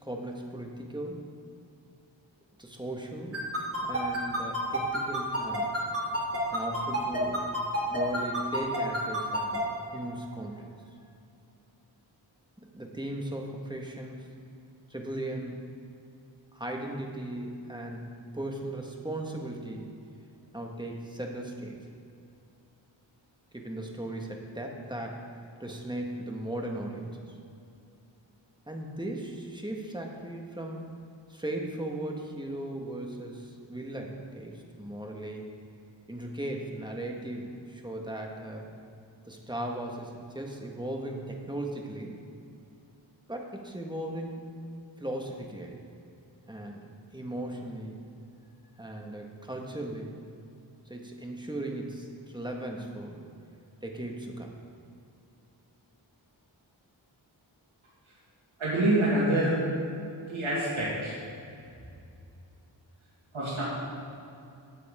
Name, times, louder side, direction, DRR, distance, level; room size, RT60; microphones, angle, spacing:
voice 1, 0.0-1.3 2.6-5.9 6.5-7.5 7.9-10.7 12.6-14.3 14.9-15.7 16.5-19.9 20.5-21.8 23.5-27.2 28.7-30.8 31.3-35.5 36.1-38.7 39.2-42.2 43.3-44.5 45.0-45.8 46.5-46.9 47.1-48.0 48.8-50.1 50.9-53.3 53.8-54.5, right 1 dB, 10° right, 1 dB, 1.5 m, -37 dB
sound 1, 3.3-9.6, right 1 dB, 30° right, 2.7 m, -29 dB
voice 2, 58.6-59.6 60.3-61.1 63.3-63.6, right 1 dB, 90° right, -8 dB, 2.2 m, -26 dB
13.0 x 8.2 x 3.6 m, 2.6 s
wide cardioid pair, 50°, 47 cm